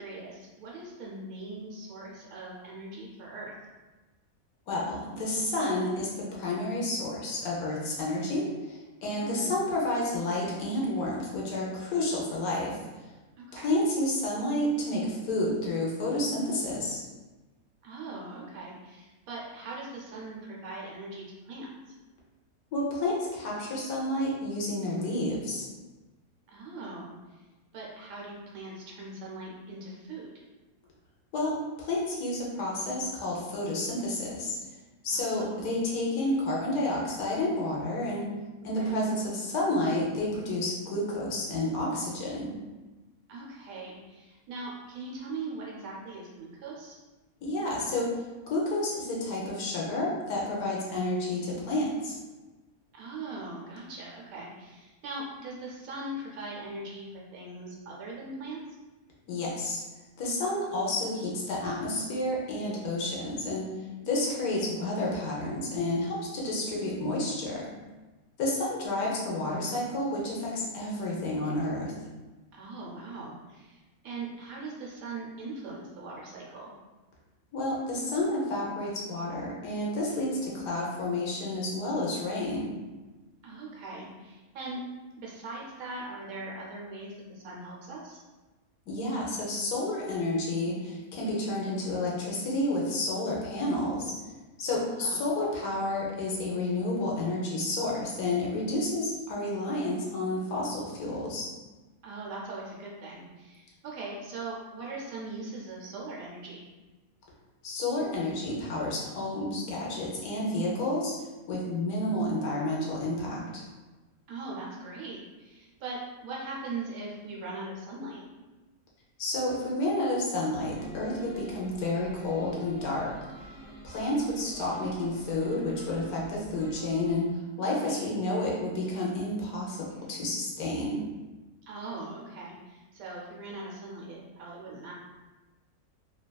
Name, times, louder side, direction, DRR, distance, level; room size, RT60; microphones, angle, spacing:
voice 1, 0.0-3.5 9.1-9.6 13.4-13.7 17.8-21.9 26.5-27.4 27.7-30.4 35.1-35.7 38.8-39.0 43.3-47.0 52.9-58.6 64.0-64.5 72.5-76.7 83.4-84.8 85.2-88.2 94.8-95.3 102.0-106.6 114.3-118.2 127.8-128.1 131.7-134.9, right 2 dB, 75° right, -3 dB, 1.1 m, -41 dB
voice 2, 4.7-12.8 13.5-17.0 22.7-25.7 31.3-34.6 35.0-38.3 38.6-42.5 47.4-48.1 48.5-52.2 59.3-59.8 60.2-67.7 68.4-71.9 77.5-82.7 88.9-94.1 94.6-101.5 107.6-111.1 111.5-113.6 119.2-123.1 123.8-127.3 127.6-131.0, left 1 dB, 85° left, -4 dB, 1.2 m, -30 dB
sound 1, 120.6-127.2, equal, 25° left, 1.1 m, -47 dB
3.0 x 2.3 x 2.2 m, 1.2 s
omnidirectional pair, 1.5 m